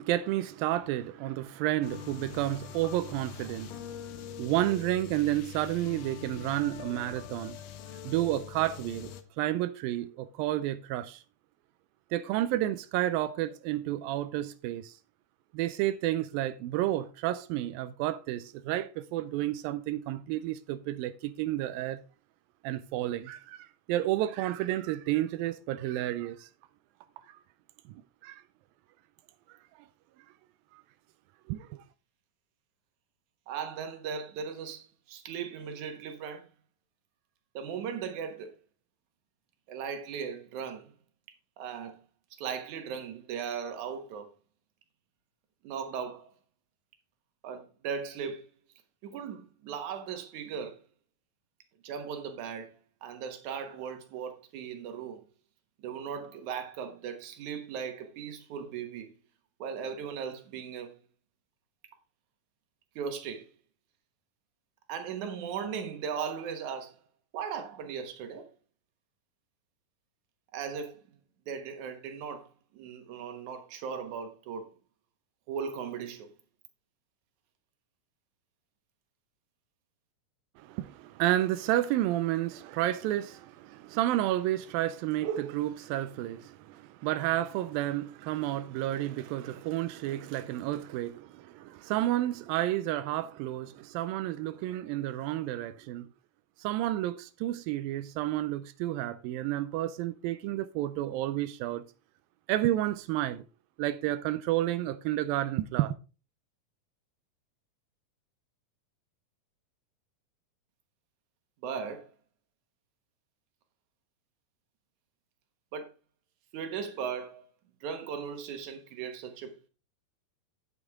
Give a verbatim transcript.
Get me started on the friend who becomes overconfident. One drink and then suddenly they can run a marathon, do a cartwheel, climb a tree, or call their crush. Their confidence skyrockets into outer space. They say things like, Bro, trust me, I've got this, right before doing something completely stupid like kicking the air and falling. Their overconfidence is dangerous but hilarious. And then there, there is a s- sleep immediately friend. The moment they get lightly drunk and slightly drunk, they are out of knocked out, uh, dead sleep. You could blast the speaker, jump on the bed, and they start World War Three in the room. They will not wake up. That sleep like a peaceful baby, while everyone else being a chaotic. And in the morning, they always ask, "What happened yesterday?" As if they did, uh, did not n- no, not sure about the whole comedy show. And the selfie moments, priceless. Someone always tries to make the group selfless, but half of them come out blurry because the phone shakes like an earthquake. Someone's eyes are half closed, someone is looking in the wrong direction, someone looks too serious, someone looks too happy, and the person taking the photo always shouts, Everyone smile, like they are controlling a kindergarten class. But but sweetest part, drunk conversation creates such a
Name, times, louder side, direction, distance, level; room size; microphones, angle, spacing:
voice 1, 0.0-7.6 8.0-11.2 12.1-14.9 15.5-22.0 22.6-26.5 27.3-27.4 28.2-28.4 30.7-30.8 31.5-31.8 80.6-96.1 96.6-101.8 102.5-103.4 103.8-105.9, right 14 dB, 90° right, 2.3 m, -31 dB
sound 1, 1.8-9.2, left 9 dB, 75° left, 2.4 m, -44 dB
voice 2, 33.5-36.5 37.5-38.5 39.7-40.9 41.6-42.0 42.4-44.3 45.6-46.3 47.4-48.4 49.0-50.8 51.8-52.7 53.0-55.2 55.8-59.1 59.6-61.0 63.0-63.5 64.9-67.0 67.3-68.5 70.5-71.0 71.5-72.5 72.7-74.7 75.5-76.3 111.6-112.1 115.7-115.9 116.5-117.4 117.8-119.5, right 7 dB, 65° right, 2.6 m, -37 dB
9.4 x 8.1 x 3.5 m
omnidirectional pair, 4.0 m